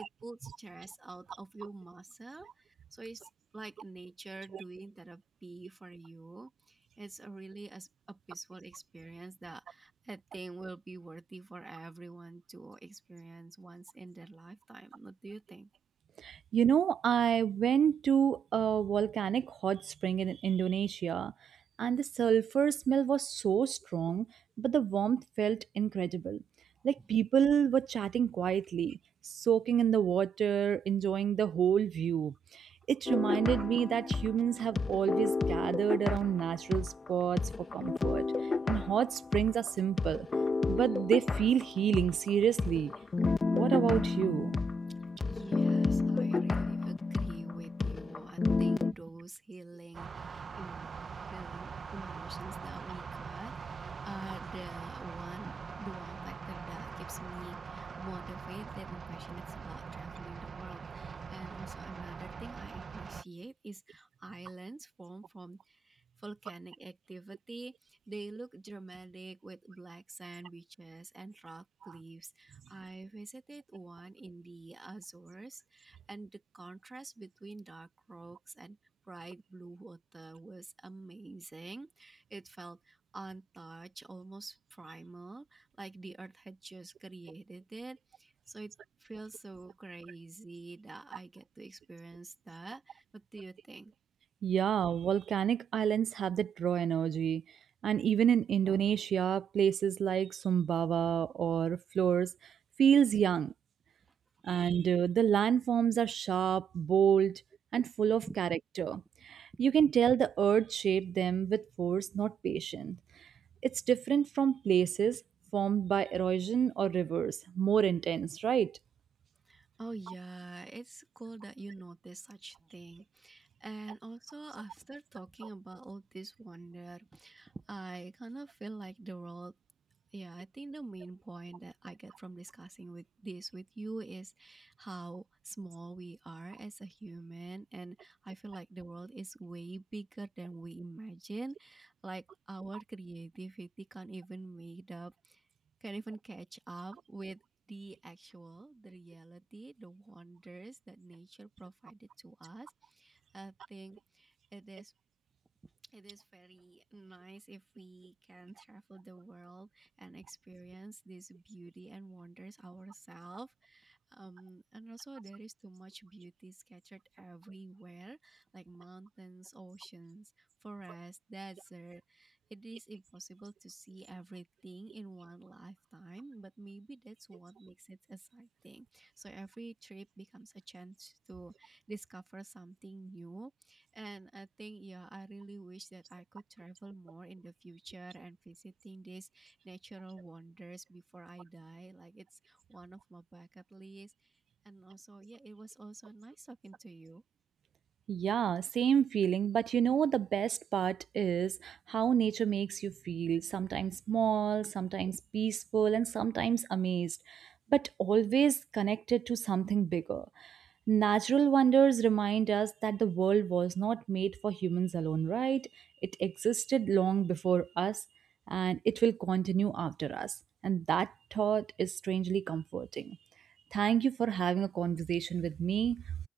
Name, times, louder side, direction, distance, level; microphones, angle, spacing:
voice 1, 0.0-3.3 3.5-15.7 27.0-27.1 45.3-50.9 51.2-78.8 79.1-88.7 89.0-93.9 108.2-108.4 119.5-129.5 130.1-145.4 145.8-147.4 147.7-154.9 155.9-170.3 170.6-194.1 194.6-197.2, right 3 dB, 30° right, 2.7 m, -48 dB
voice 2, 16.2-21.3 21.8-24.3 24.6-26.4 26.8-29.0 29.2-37.4 37.7-40.3 40.7-42.9 43.2-44.6 94.4-97.4 97.8-102.5 102.8-103.5 104.4-107.4 107.7-113.0 113.6-115.2 115.5-118.8 198.1-210.6 210.9-215.7 216.0-218.0 218.5-220.3 220.6-223.2 223.7-226.0, right 8 dB, 80° right, 0.5 m, -29 dB
sound 1, 33.1-37.1 37.4-48.9, left 3 dB, 40° left, 1.6 m, -31 dB
sound 2, 49.9-63.2, right 6 dB, 60° right, 1.4 m, -43 dB
cardioid pair, 75°, 0 cm